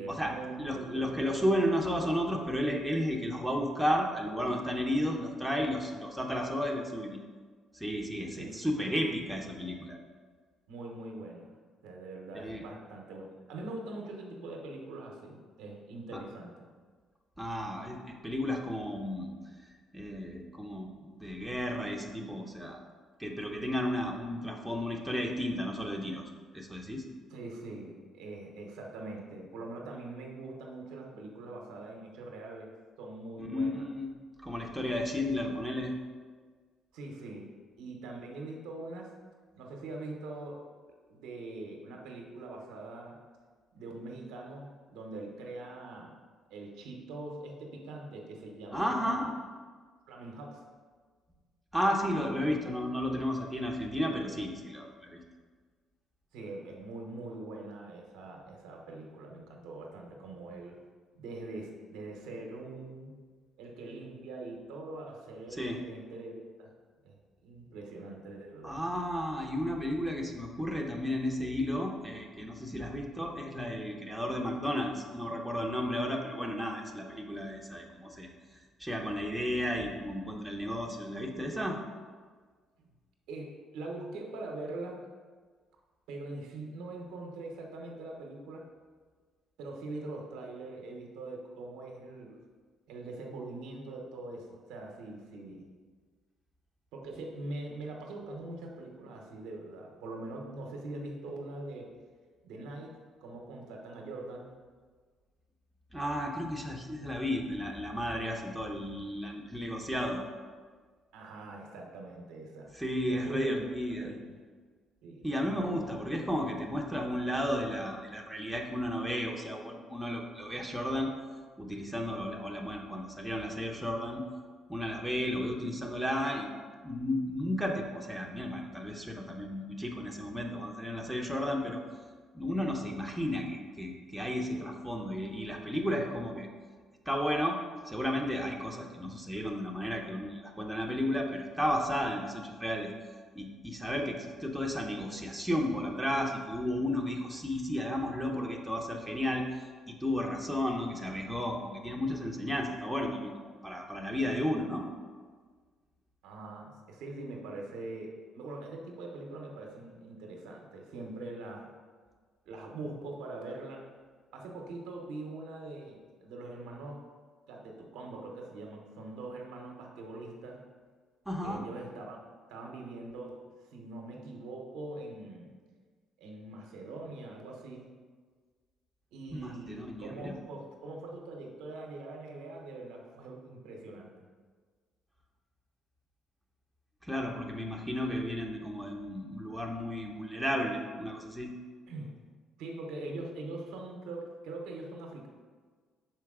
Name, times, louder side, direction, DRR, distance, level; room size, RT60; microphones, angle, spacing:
voice 1, 0.0-1.2 8.4-8.7 10.7-11.5 11.8-16.7 27.3-32.7 33.0-33.9 36.9-37.5 37.8-39.1 39.6-40.6 41.1-43.1 43.7-46.1 46.5-49.3 50.1-50.6 56.3-60.8 61.1-63.1 63.6-66.7 67.0-68.8 72.2-72.3 72.7-72.9 82.8-82.9 83.3-85.0 86.1-88.7 89.6-92.4 92.9-95.7 96.9-101.9 102.4-102.9 103.2-104.5 111.1-112.7 113.1-113.6 114.0-114.4 115.0-115.3 156.2-161.7 162.4-163.8 164.3-167.0 167.5-170.6 171.4-172.2 172.5-173.4 173.7-175.5 176.2-177.9 179.1-184.3 191.9-192.1 192.6-195.3, right 2 dB, 85° right, 1 dB, 0.9 m, -43 dB
voice 2, 0.6-7.2 7.7-10.0 12.3-12.7 16.1-16.2 17.4-19.3 19.9-22.8 23.2-26.2 26.5-27.1 33.4-34.1 34.4-35.9 48.7-49.3 51.7-55.2 65.5-65.8 68.6-81.8 105.9-110.2 112.7-114.1 115.2-121.1 121.6-124.2 124.7-126.5 126.8-131.8 132.3-136.5 137.1-137.6 137.9-142.9 143.3-153.3 153.6-154.9 171.3-171.6 179.3-180.4 187.0-191.5, equal, 5° right, 0 dB, 0.8 m, -33 dB
5.6 x 4.5 x 3.7 m, 1.5 s
supercardioid pair, 75°, 0 cm